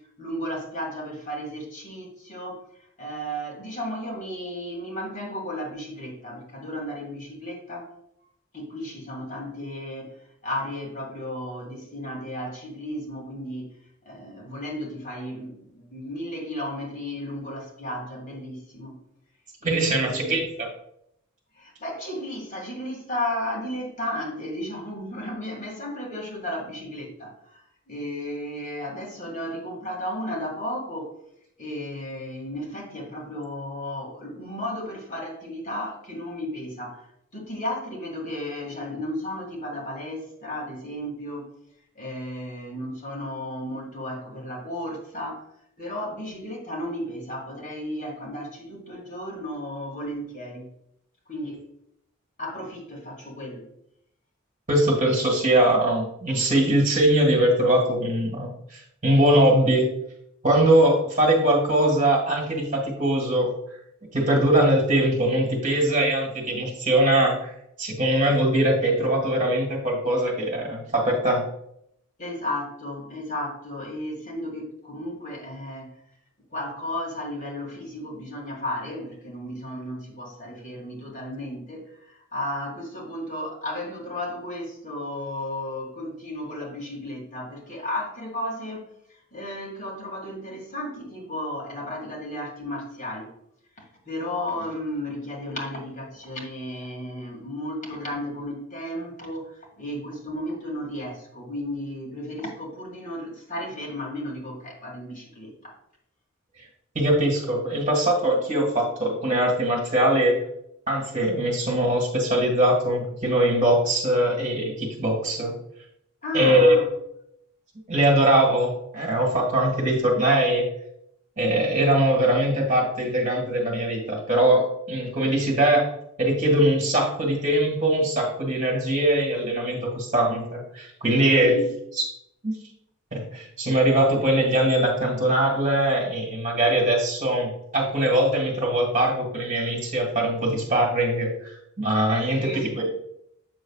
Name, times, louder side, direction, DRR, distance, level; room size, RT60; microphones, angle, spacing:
voice 1, 0.2-2.6 3.0-7.9 8.5-10.2 10.4-13.7 14.1-19.0 19.6-20.4 21.6-31.1 31.6-37.0 37.3-41.5 42.0-45.5 45.8-50.7 51.3-51.6 52.4-53.7 72.2-76.0 76.5-93.3 93.8-105.8 116.2-116.9 131.4-131.7 142.3-142.8, left 1 dB, 40° left, -1 dB, 2.0 m, -34 dB
voice 2, 19.6-20.7 54.7-59.9 60.4-63.5 64.1-67.5 67.8-71.4 106.9-110.4 110.9-115.5 116.3-116.7 117.9-120.7 121.4-125.9 126.2-131.6 132.0-132.1 132.4-132.6 133.1-142.8, right 1 dB, 40° right, 0 dB, 1.8 m, -22 dB
7.8 x 6.5 x 2.4 m, 0.73 s
head